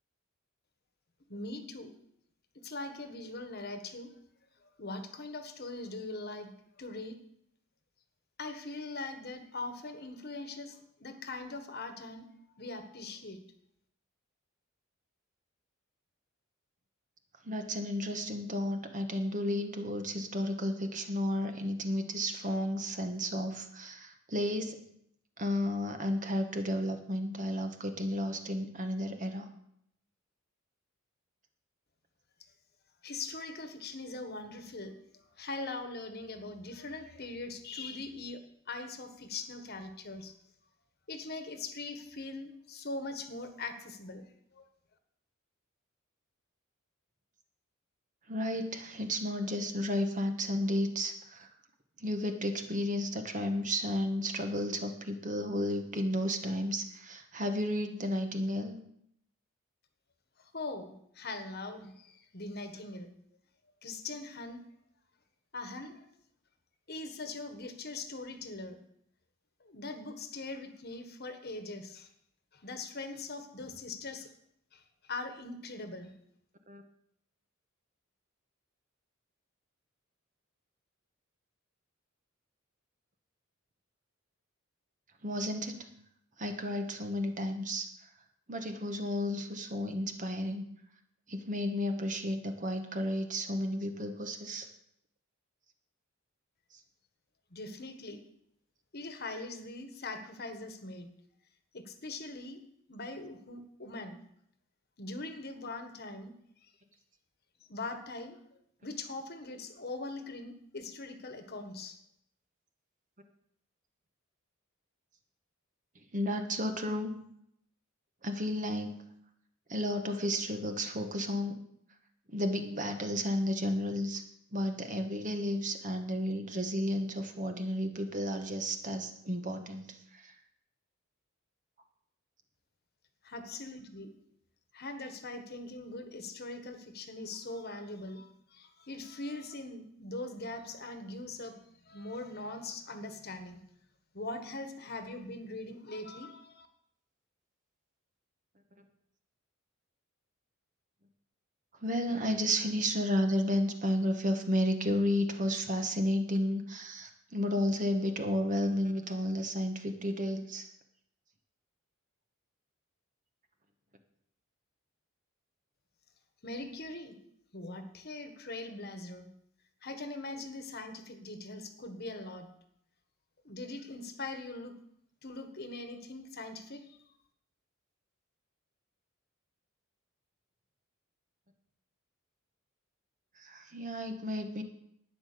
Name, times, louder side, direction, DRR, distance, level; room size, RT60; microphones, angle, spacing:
voice 1, 1.3-1.9 2.5-4.1 4.6-7.2 8.4-12.3 12.6-13.4 33.0-40.3 41.1-44.6 60.4-63.1 63.8-64.6 65.5-66.0 66.9-68.8 69.6-72.1 72.5-74.3 74.7-76.1 97.5-98.2 98.9-101.1 101.7-102.6 102.9-104.2 105.0-106.4 106.6-106.7 107.7-108.4 108.8-112.0 133.2-134.1 134.7-141.6 141.8-143.6 144.1-146.7 166.4-167.2 167.5-169.3 169.8-172.5 173.4-174.8 175.2-177.0, left 2 dB, 50° left, 8 dB, 1.5 m, -41 dB
voice 2, 17.4-24.8 25.4-29.5 48.3-51.5 52.0-58.8 76.7-76.8 85.2-85.8 86.4-87.9 88.5-90.6 91.3-94.7 116.1-117.2 118.2-119.0 119.7-121.6 122.3-124.2 124.5-130.3 151.8-160.7 183.4-184.6, equal, 40° right, 6 dB, 1.4 m, -32 dB
11.5 x 9.6 x 6.8 m, 0.72 s
head